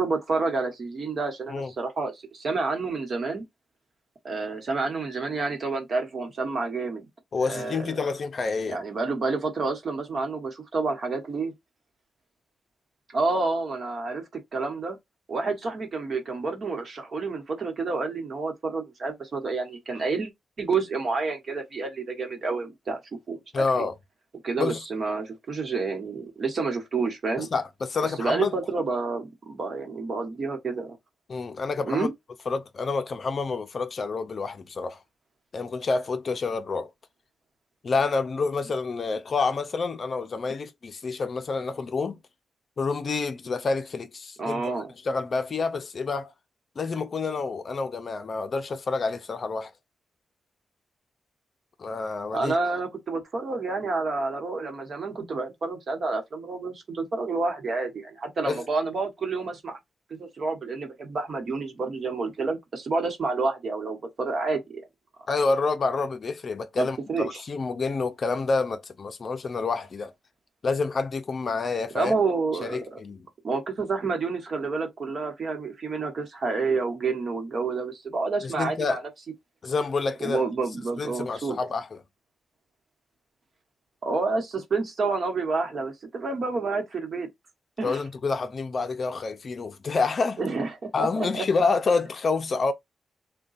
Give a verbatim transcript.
بتفرج على سجين ده عشان انا مم. الصراحة س- سامع عنه من زمان. آه سامع عنه من زمان يعني، طبعا انت عارف هو مسمع جامد. هو سجين فيه آه طلاسيم حقيقية. يعني بقاله بقالي فترة اصلا بسمع عنه وبشوف طبعا حاجات ليه. اه اه ما انا عرفت الكلام ده. واحد صاحبي كان بي كان برضه مرشحولي من فترة كده وقال لي ان هو اتفرج، مش عارف بس ما- يعني كان قايل لي جزء معين كده فيه، قال لي ده جامد قوي بتاع شوفه مش عارف ايه اه وكده، بس بص، ما شفتوش يعني، لسه ما شفتوش بس فاهم. لا بس انا بس بقالي كمحمد. فترة ب... ب... يعني بقضيها كده. مم. انا كمحمد امم بتفرج، انا كمحمد ما بتفرجش على الرعب لوحدي بصراحة. يعني ما كنتش قاعد في اوضتي اشغل رعب. لا، انا بنروح مثلا قاعة، مثلا انا وزمايلي في بلاي ستيشن مثلا، ناخد روم. الروم دي بتبقى فيها نتفليكس، نبدأ اه نشتغل بقى فيها. بس ايه بقى، لازم اكون انا وانا وجماعة، ما اقدرش اتفرج عليه بصراحة لوحدي. ما- انا ماليش. انا كنت بتفرج يعني على على رعب لما زمان، كنت بتفرج ساعات على افلام رعب، بس كنت بتفرج لوحدي عادي يعني. حتى لما بس بقعد انا بقعد كل يوم اسمع قصص رعب، لان بحب احمد يونس برضه زي ما قلت لك، بس بقعد اسمع لوحدي او لو بتفرج عادي يعني. ايوه، الرعب عن الرعب بيفرق. ما بتكلم عن بتفرقش. طلاسيم وجن والكلام ده، ما تس- ما اسمعوش انا لوحدي ده. لازم حد يكون معايا، لا ما فاهم، هو شاركني ال- ما هو قصص احمد يونس خلي بالك كلها فيها، في منها قصص حقيقيه وجن والجو ده، بس بقعد بس اسمع عادي مع انت نفسي زي ما بقول لك كده، وببقى السسبنس مع مبسوط. الصحاب احلى. هو السسبنس طبعا اه بيبقى احلى، بس انت فاهم بقى، ببقى قاعد في البيت. تقعدوا انتوا كده حاضنين بعض كده وخايفين وبتاع. عم امشي بقى، تقعد تخوف صحاب.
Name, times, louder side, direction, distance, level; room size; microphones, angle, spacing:
voice 1, 0.0-3.4 4.2-7.1 7.4-8.0 8.7-11.5 13.1-15.0 15.3-20.3 20.6-23.0 23.3-23.6 24.4-27.5 28.2-31.0 31.8-32.1 44.4-44.9 52.3-59.8 60.1-64.8 66.8-67.4 71.9-73.0 73.4-79.0 80.2-81.6 84.0-87.3 87.8-88.0 90.4-91.5, right 3 dB, 50° right, 1.1 m, -29 dB
voice 2, 7.3-8.8 23.5-23.9 24.6-24.8 27.4-28.6 31.3-32.1 32.5-35.0 35.5-36.9 37.8-42.2 42.8-44.6 45.0-46.3 46.8-49.7 51.8-52.6 58.5-58.6 65.3-70.1 70.6-72.1 72.6-73.3 78.4-79.0 79.6-80.4 81.0-82.0 87.8-90.4 90.9-92.7, left 4 dB, 45° left, 0.5 m, -28 dB
3.6 x 2.2 x 4.0 m
wide cardioid pair, 145°, 0 cm